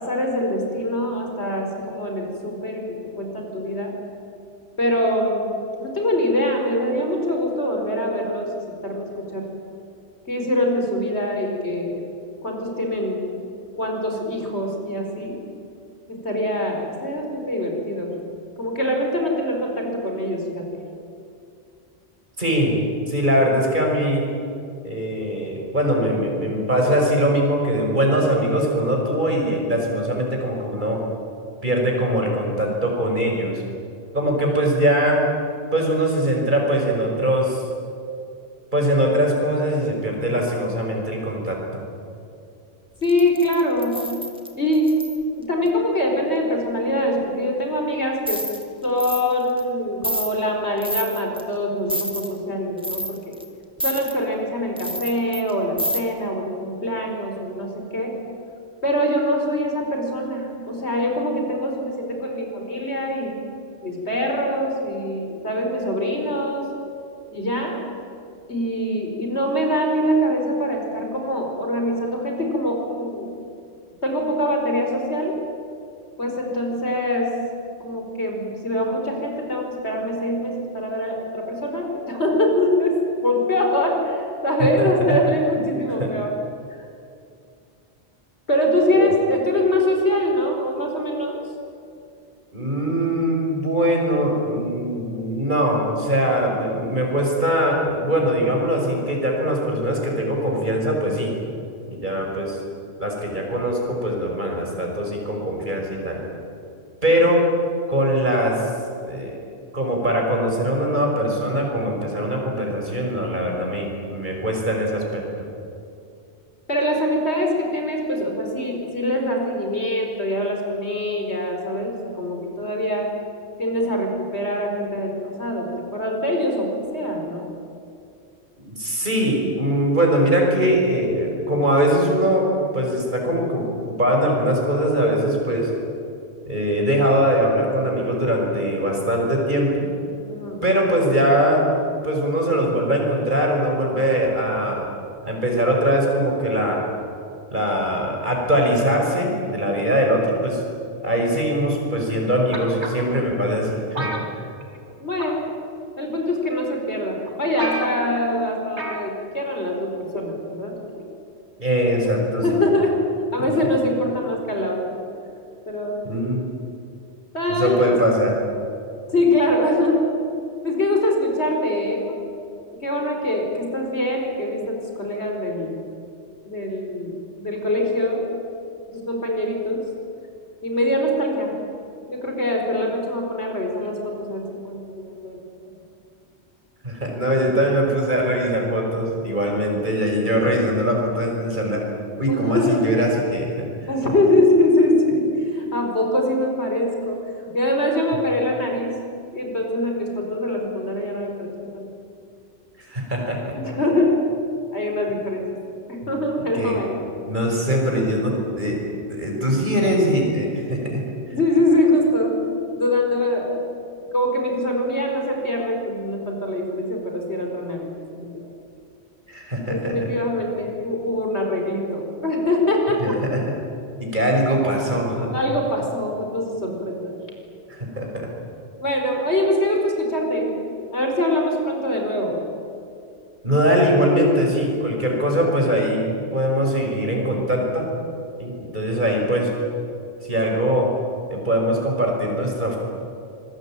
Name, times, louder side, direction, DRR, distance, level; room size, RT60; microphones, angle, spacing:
voice 1, 0.0-3.9 4.8-5.5 5.8-9.5 10.3-12.0 12.4-13.2 13.8-15.4 16.1-18.2 18.6-20.7 43.0-44.1 44.6-45.0 45.4-48.5 48.8-53.3 53.8-58.2 58.8-63.3 63.8-66.7 67.3-67.8 68.5-73.3 74.0-75.4 76.2-77.3 77.8-86.3 88.5-91.4 116.7-123.1 123.6-127.5 140.2-140.6 155.0-155.4 156.0-160.8 162.4-163.0 163.3-165.0 165.7-166.0 167.3-168.0 169.1-170.0 170.6-172.2 172.7-175.8 176.4-178.2 178.9-179.8 180.6-181.5 182.1-185.5 192.3-192.8 193.9-197.2 197.4-199.0 199.3-201.9 203.5-204.2 204.7-205.5 205.9-207.0 211.3-212.4 212.7-213.6 214.1-218.5 219.7-223.1 225.3-227.1 228.8-230.5 230.9-232.4, left 1 dB, 75° left, 2 dB, 5.0 m, -23 dB
voice 2, 22.4-24.2 24.8-31.0 31.6-33.6 34.1-35.3 35.7-37.6 38.7-41.8 84.6-85.2 86.0-86.1 88.9-89.1 92.5-101.3 101.9-102.6 103.0-106.2 107.0-107.4 107.9-108.7 109.0-109.4 109.7-115.2 128.6-132.5 132.7-135.7 136.5-139.9 140.6-141.8 142.0-144.9 145.2-146.8 147.5-150.6 151.0-154.1 161.6-162.6 166.0-166.4 167.5-168.4 186.8-191.8 192.2-193.7 202.8-203.5 206.0-206.1 206.4-206.8 207.3-208.8 209.1-211.0 219.3-219.9 223.0-223.5 224.0-225.4 227.7-228.3 233.4-236.0 236.3-237.9 238.4-239.5 240.2-240.9 241.3-242.8, equal, 45° right, 0 dB, 6.0 m, -21 dB
sound 1, 43.1-45.2 48.3-48.6 49.0-49.3 49.6-49.7 50.0-50.3 50.8-51.4 51.9-52.3 52.8-53.5 53.8-54.2 54.8-55.5 55.8-56.0, equal, 5° right, 2.2 m, -28 dB
sound 2, 152.5-153.2 154.0-154.9 155.2-155.5 156.4-156.5 157.0-157.1 157.3-157.4 157.6-158.2 158.8-159.1 159.4-159.5, right 1 dB, 80° right, 3.4 m, -30 dB
26.0 x 21.5 x 9.1 m, 2.5 s
omnidirectional pair, 1.1 m